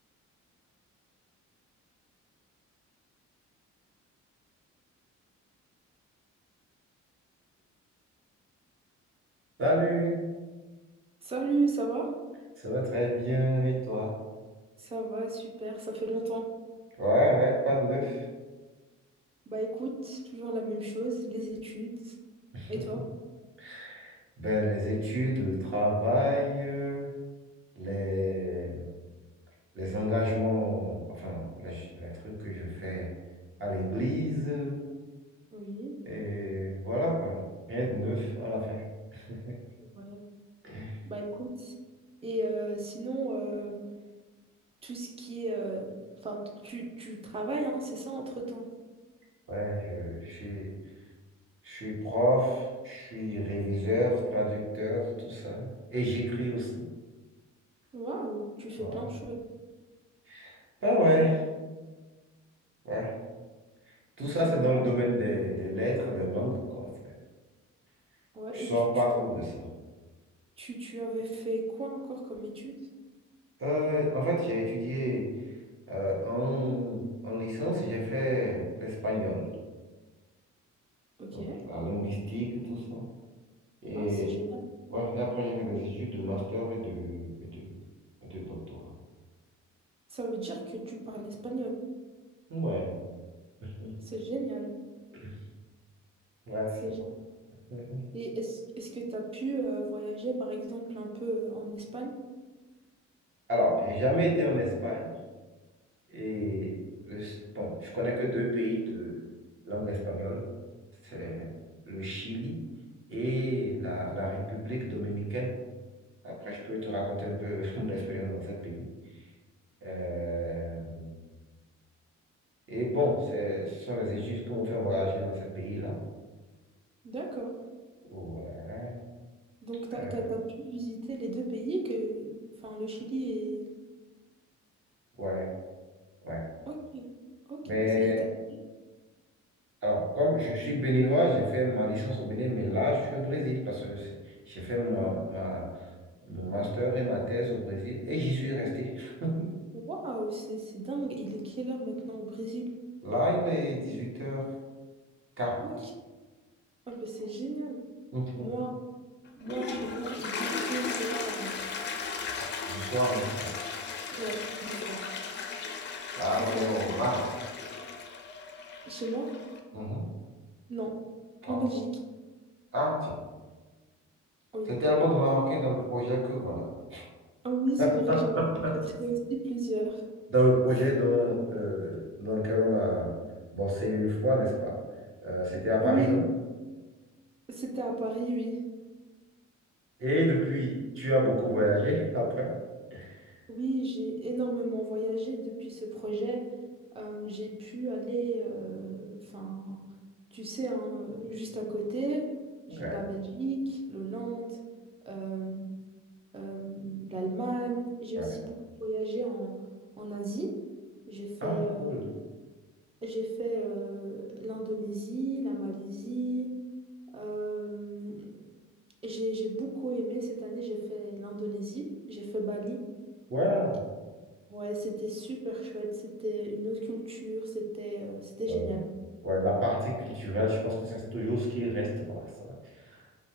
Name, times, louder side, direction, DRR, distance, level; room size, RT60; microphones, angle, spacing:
voice 1, 9.6-10.2 12.6-14.1 17.0-18.2 22.5-22.7 23.6-27.1 27.8-28.8 29.7-33.1 33.6-34.8 36.1-37.4 37.7-38.8 39.1-39.4 40.6-41.0 49.5-50.7 51.6-56.8 58.8-59.0 60.3-61.4 62.8-63.1 64.2-66.9 68.5-69.7 73.6-75.3 75.9-79.5 81.3-83.0 83.8-84.3 84.9-87.8 88.3-88.9 92.5-92.9 93.6-93.9 95.1-95.3 96.5-96.8 97.7-98.0 103.5-105.1 106.1-106.8 107.0-109.2 109.6-110.4 111.0-111.5 111.9-112.6 113.1-115.5 116.2-118.8 119.8-121.1 122.7-126.0 128.1-129.0 129.9-130.2 135.2-135.5 136.2-136.4 137.7-138.2 139.8-145.9 146.3-149.5 153.0-154.5 155.4-155.6 158.1-158.5 162.7-163.5 166.2-167.3 169.7-170.1 171.4-171.6 172.7-173.1 174.7-177.0 177.8-178.7 180.3-183.1 183.5-184.8 185.2-186.2 190.0-192.5 192.9-193.2 202.7-203.0 208.1-208.3 211.4-212.0 223.3-223.8 228.5-228.8 229.2-232.3 232.8-233.0, equal, 45° right, -3 dB, 0.9 m, -29 dB
voice 2, 11.2-12.1 14.8-16.4 19.5-22.1 22.7-23.0 35.5-35.9 40.0-40.2 41.1-41.7 42.2-43.8 44.8-45.9 46.2-48.7 57.9-59.4 64.2-64.8 68.3-68.7 69.0-69.2 70.6-72.8 81.2-81.6 83.9-84.6 90.1-91.8 94.0-94.7 96.8-97.0 98.1-102.1 127.0-127.5 129.6-133.7 136.7-137.1 137.5-138.1 149.9-152.7 155.6-155.8 156.9-157.8 158.4-158.7 159.4-161.7 164.1-165.0 166.4-166.7 168.9-169.3 170.7-170.9 171.5-171.9 174.5-174.7 177.4-178.4 179.0-180.0 185.8-186.1 187.5-188.6 193.5-196.4 196.9-199.8 200.3-202.3 202.7-204.6 205.1-205.6 206.3-209.5 210.0-210.5 211.1-211.9 213.0-216.5 217.1-218.2 219.0-222.8 224.5-228.9, right 2 dB, 20° right, 1 dB, 0.5 m, -34 dB
Toilet flush, 159.3-169.6, left 5 dB, 40° left, 0.4 m, -37 dB
2.3 x 2.3 x 2.9 m, 1.3 s
cardioid pair, 90°, 30 cm